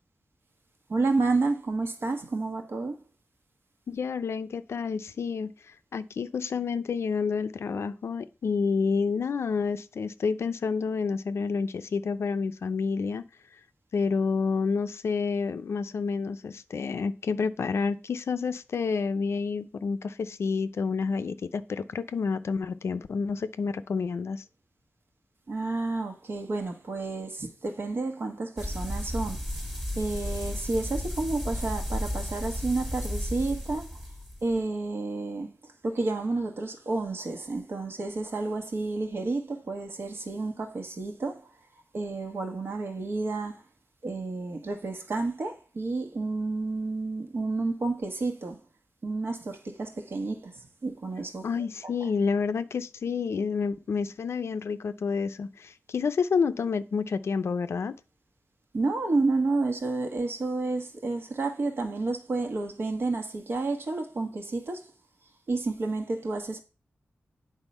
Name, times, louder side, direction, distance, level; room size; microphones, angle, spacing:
voice 1, 0.9-3.0 25.5-29.4 29.9-34.0 34.4-41.5 41.9-43.6 44.0-48.6 49.0-51.7 58.7-64.9 65.5-66.6, right 3 dB, 55° right, 1.4 m, -30 dB
voice 2, 3.9-5.5 5.9-13.2 13.9-24.4 51.4-58.0, left 5 dB, 75° left, 0.5 m, -29 dB
sound 1, 28.6-34.6, left 1 dB, 5° right, 1.6 m, -33 dB
9.1 x 3.8 x 5.4 m
wide cardioid pair, 145°, 5 cm